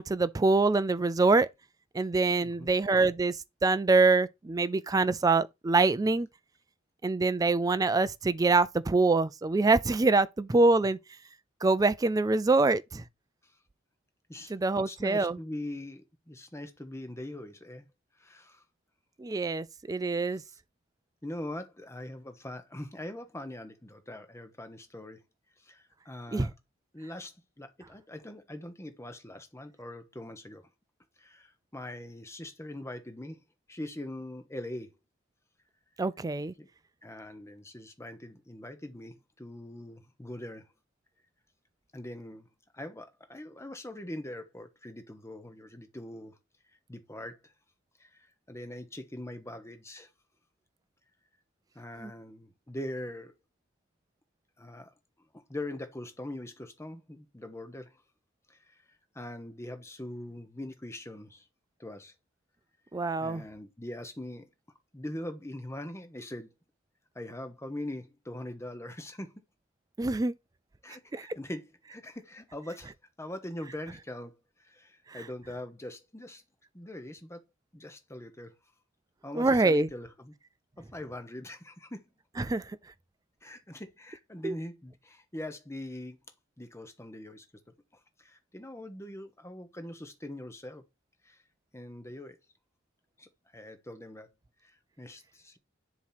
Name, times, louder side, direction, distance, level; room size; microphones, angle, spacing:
voice 1, 0.0-1.5 1.9-6.3 7.0-11.0 11.6-13.0 14.5-15.4 19.2-20.4 26.3-26.5 36.0-36.5 52.0-52.1 62.9-63.4 70.0-70.3 71.1-71.3 72.8-72.9 75.1-75.3 79.3-79.9 82.4-82.6 84.4-84.6, right 3 dB, 20° right, 0.3 m, -25 dB
voice 2, 2.4-2.7 13.4-13.5 14.3-17.9 18.2-18.6 21.2-25.2 25.6-26.5 26.9-30.6 31.2-33.4 33.7-34.9 36.6-36.7 37.0-40.7 41.9-42.5 42.7-46.4 46.9-47.5 48.0-50.1 51.7-53.3 54.6-54.9 55.5-58.0 58.5-58.8 59.1-61.4 61.8-62.1 63.2-64.5 64.9-66.5 67.1-69.4 70.8-76.4 76.7-77.4 77.7-78.5 79.2-80.3 80.8-82.0 83.4-86.2 86.6-87.4 88.2-90.8 91.2-91.4 91.7-92.4 93.2-94.3 94.6-95.6, left 1 dB, 15° left, 1.0 m, -42 dB
7.2 x 3.0 x 5.6 m
head